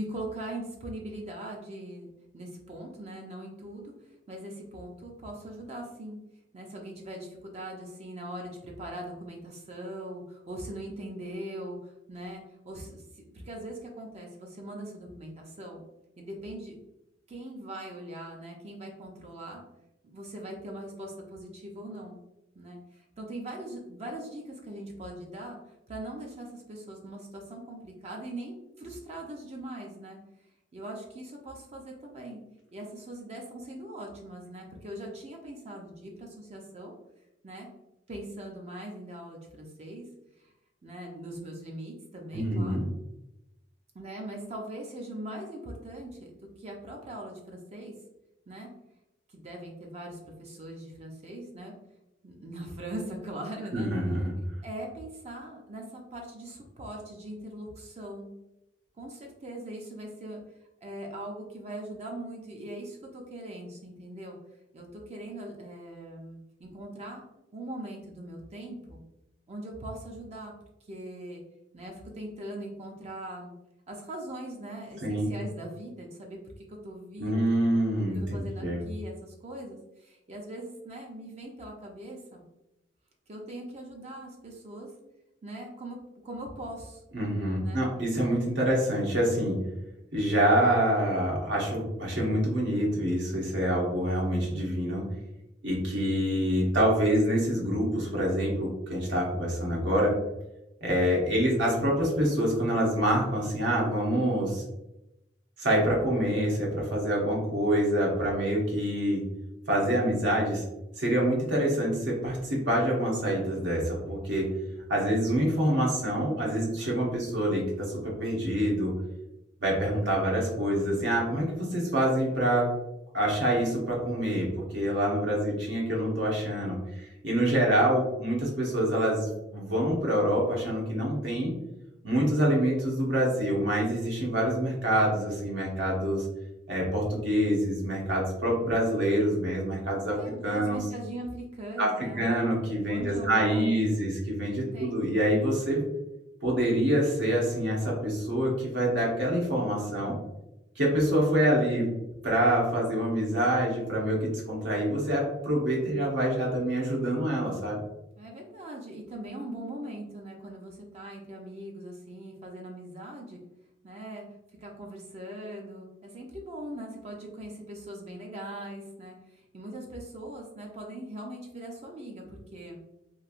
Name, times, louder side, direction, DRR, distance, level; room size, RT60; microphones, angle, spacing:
voice 1, 0.0-3.9 4.3-6.2 6.5-13.0 13.3-15.8 16.2-16.7 17.3-19.6 20.0-22.2 22.6-25.6 25.9-30.2 30.7-32.4 32.7-37.0 37.4-37.7 38.1-40.1 40.8-42.9 43.9-47.9 48.5-48.7 49.3-51.7 52.2-53.9 54.6-58.3 59.0-60.4 60.8-64.4 64.7-67.2 67.5-69.0 69.5-70.5 70.9-71.4 71.7-73.5 73.9-76.4 76.7-77.4 78.1-82.4 83.3-84.9 85.4-86.0 86.2-87.0 87.6-87.8 140.1-142.3 142.9-144.1 144.7-145.0 158.2-163.4 163.8-164.3 164.6-172.8, right 1 dB, 35° right, 0 dB, 0.5 m, -41 dB
voice 2, 42.3-42.8 53.7-54.4 75.0-75.3 77.2-78.2 78.6-78.8 87.1-89.6 90.1-95.0 95.6-100.2 100.8-104.6 105.6-109.2 109.7-110.6 111.0-114.5 114.9-118.9 119.6-122.7 123.1-131.5 132.0-136.3 136.7-140.2 140.4-140.8 141.8-145.8 146.4-150.1 150.8-151.9 152.2-157.8, equal, 80° right, -2 dB, 1.0 m, -26 dB
3.1 x 2.6 x 2.4 m, 0.90 s
head